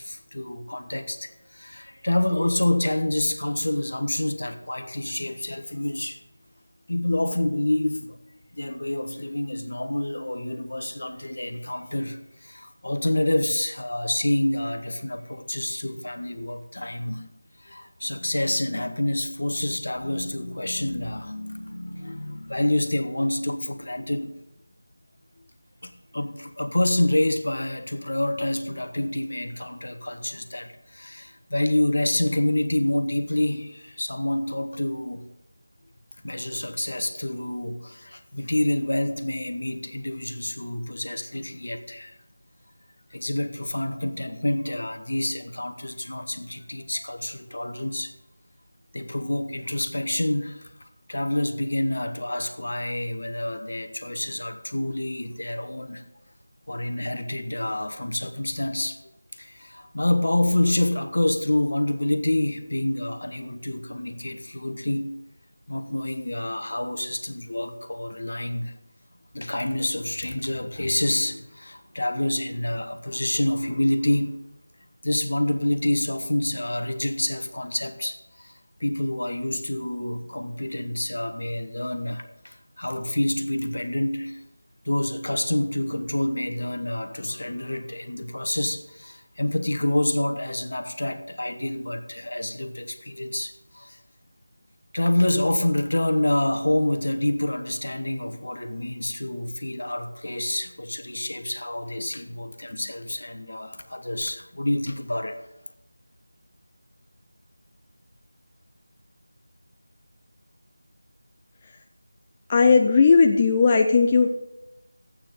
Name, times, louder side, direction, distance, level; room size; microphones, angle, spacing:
voice 1, 0.0-6.2 6.9-8.2 8.5-17.3 17.6-24.4 25.8-35.2 36.2-42.2 43.1-48.1 48.9-56.0 56.7-59.0 59.4-65.2 65.7-68.7 69.3-74.4 75.0-78.5 78.8-84.4 84.8-94.0 94.9-105.4, left 1 dB, 65° left, 1.2 m, -27 dB
voice 2, 112.5-114.3, left 5 dB, 20° left, 0.5 m, -17 dB
12.0 x 8.8 x 5.2 m
figure-of-eight pair, 170°, 0 cm